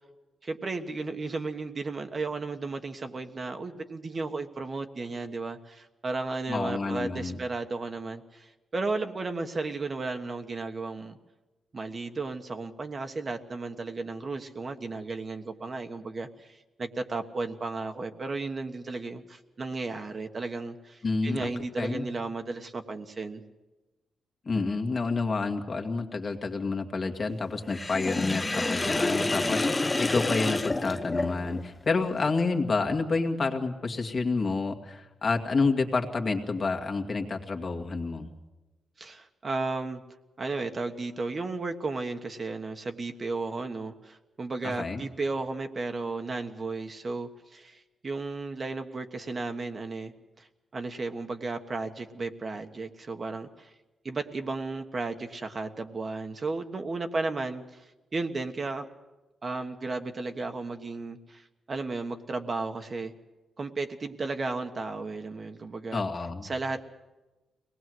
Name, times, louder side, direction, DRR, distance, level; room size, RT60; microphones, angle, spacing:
voice 1, 0.4-11.2 11.7-23.4 39.0-40.0 40.4-50.5 50.7-53.7 54.0-57.9 58.1-58.9 59.4-63.1 63.6-66.0 66.4-66.8, right 3 dB, 35° right, 6 dB, 1.3 m, -34 dB
voice 2, 6.5-7.4 21.0-21.5 21.8-22.1 24.5-38.3 44.8-45.0 65.9-66.5, left 3 dB, 40° left, 4 dB, 2.0 m, -29 dB
Sink (filling or washing), 27.7-31.7, left 2 dB, 20° left, 0.8 m, -28 dB
23.0 x 19.0 x 7.8 m, 1.1 s
wide cardioid pair, 130°, 0 cm